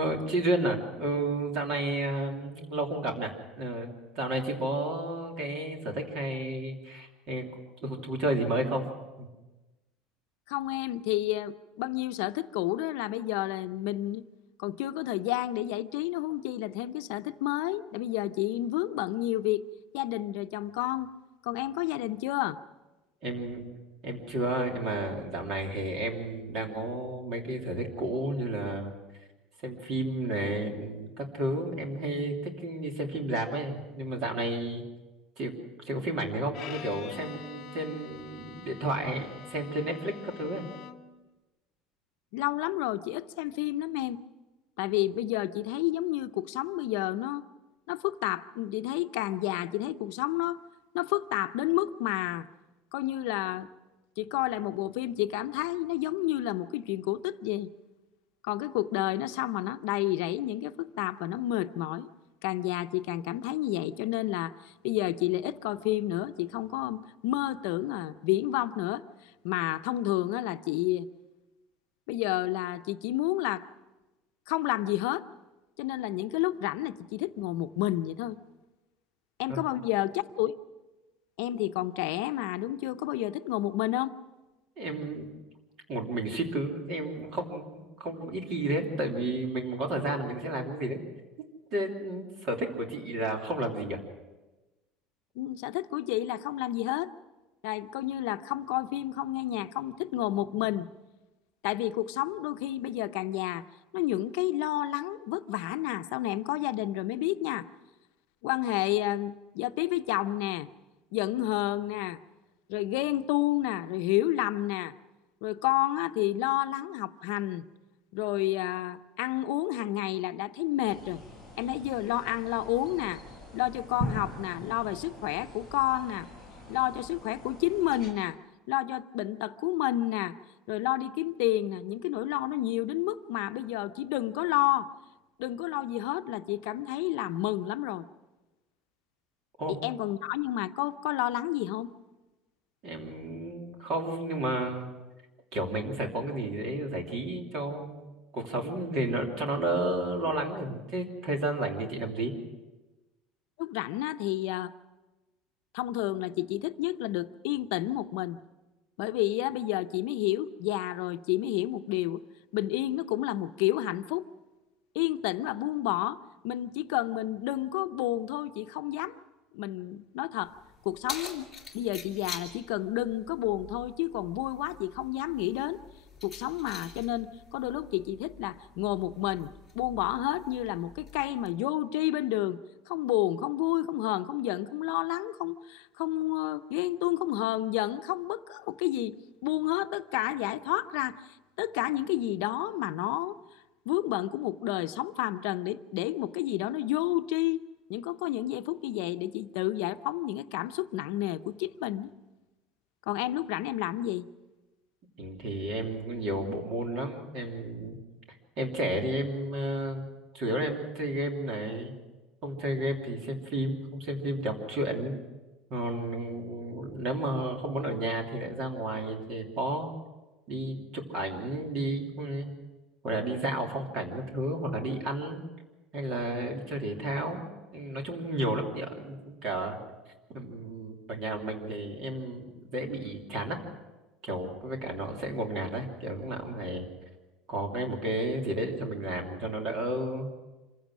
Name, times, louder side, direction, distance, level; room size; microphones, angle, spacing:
voice 1, 0.0-7.5 7.8-8.9 9.2-9.3 23.2-23.7 24.0-28.9 29.6-34.8 35.4-35.5 35.8-40.6 79.5-79.6 84.8-85.3 85.9-91.0 91.7-94.0 139.6-139.8 142.8-144.9 145.5-152.3 205.2-208.0 208.3-210.1 210.3-211.9 212.4-215.2 215.7-219.9 220.5-222.5 223.0-225.4 225.9-227.4 227.7-229.8 230.3-232.4 232.7-233.6 234.2-236.9 237.5-240.3, right 1 dB, 40° right, 3.0 m, -32 dB
voice 2, 10.5-14.2 14.6-19.6 19.9-21.1 21.4-22.6 42.3-44.2 44.8-47.4 47.9-50.6 50.9-52.5 52.9-53.7 54.2-57.7 58.4-62.1 62.4-71.1 72.1-73.6 74.5-75.3 75.8-78.4 79.4-80.5 81.4-84.1 95.4-97.1 97.6-100.9 101.6-103.6 103.9-107.7 108.4-110.7 111.1-112.2 112.7-114.9 115.4-117.6 118.1-121.2 121.6-123.2 123.5-126.3 126.7-128.4 128.7-130.4 130.7-134.9 135.4-138.1 139.8-141.9 153.6-154.7 155.7-158.4 159.0-162.2 162.5-164.3 164.9-166.2 166.4-169.2 169.5-170.5 170.8-171.5 171.7-175.8 176.2-182.6 182.9-189.1 189.4-193.3 193.9-197.6 197.9-202.1 203.1-204.3, left 15 dB, 75° left, 0.6 m, -30 dB
Bowed string instrument, 36.5-41.2, left 9 dB, 35° left, 1.0 m, -45 dB
sound 1, 120.8-128.1, equal, 15° right, 5.1 m, -41 dB
Keys jangling, 170.4-181.5, left 5 dB, ahead, 3.0 m, -47 dB
26.0 x 16.0 x 6.2 m
cardioid pair, 180°, 0 cm